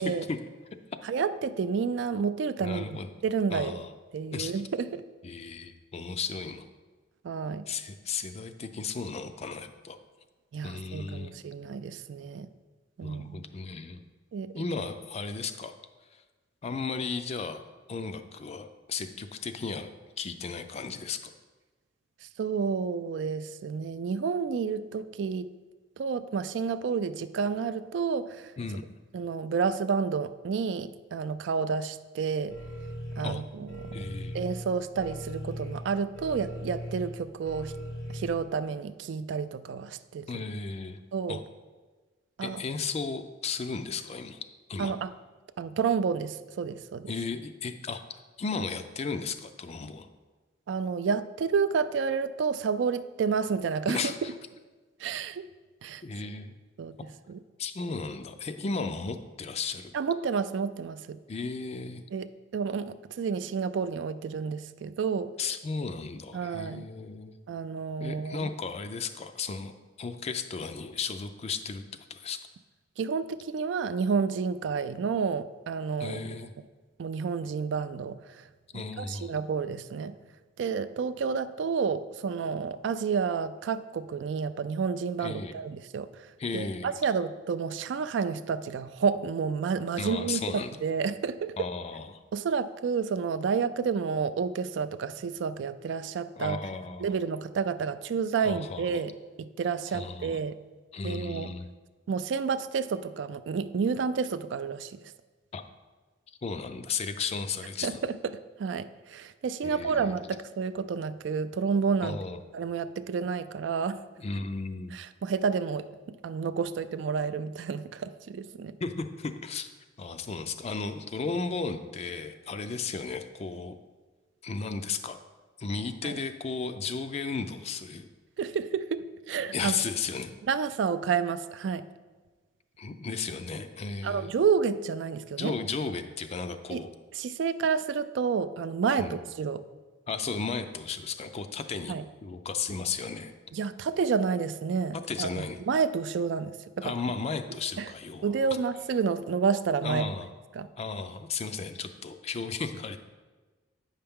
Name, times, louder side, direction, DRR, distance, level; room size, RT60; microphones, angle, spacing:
voice 1, 1.0-3.8 4.1-5.0 7.2-7.7 10.5-12.5 13.0-13.4 14.3-14.6 22.4-25.5 26.0-28.5 29.1-32.6 33.2-34.0 34.3-37.7 38.1-40.5 41.1-41.4 42.4-42.6 44.8-45.1 45.6-47.1 50.7-54.1 55.0-55.4 55.8-56.0 56.8-57.0 57.3-57.4 59.9-61.2 62.1-62.3 62.5-65.3 66.3-66.8 67.5-68.5 73.0-76.2 77.0-78.4 78.7-80.2 80.6-86.3 86.5-91.5 92.3-96.6 97.0-99.1 99.4-100.6 101.0-101.5 102.1-105.0 107.8-112.2 112.5-114.0 114.9-115.9 116.2-118.8 126.0-126.2 128.4-129.7 130.5-131.9 134.0-135.5 136.7-136.8 137.2-139.6 141.9-142.0 143.5-146.9 147.8-147.9 148.2-150.1 150.5-150.7, right 6 dB, 65° right, 13 dB, 0.3 m, -30 dB
voice 2, 2.6-3.1 3.5-3.9 4.3-4.5 5.2-6.7 7.7-10.0 10.6-11.3 13.0-14.0 14.5-15.7 16.1-16.2 16.6-17.6 17.9-21.3 28.6-28.8 33.2-33.4 33.9-34.4 40.3-41.0 41.3-41.4 42.4-44.4 44.7-44.9 47.1-50.1 53.9-54.3 56.0-56.5 57.6-59.9 61.3-62.0 65.4-67.4 68.0-71.8 72.1-72.4 76.0-76.5 78.7-79.3 85.2-85.6 86.4-87.0 90.0-90.7 91.6-92.2 96.4-97.1 98.4-99.0 99.9-100.4 100.9-101.7 105.5-105.6 106.4-108.0 109.6-110.1 112.0-112.4 114.2-114.9 118.8-119.7 120.0-123.8 124.4-125.2 125.6-128.1 129.5-130.3 132.8-134.3 135.4-136.9 139.0-139.2 140.1-143.3 145.1-145.6 146.8-148.3 149.8-150.3 150.8-153.0, left 4 dB, 35° left, 9 dB, 0.4 m, -35 dB
sound 1, 32.5-38.3, equal, 80° left, 1.2 m, -39 dB
8.6 x 5.6 x 3.6 m, 1.3 s
head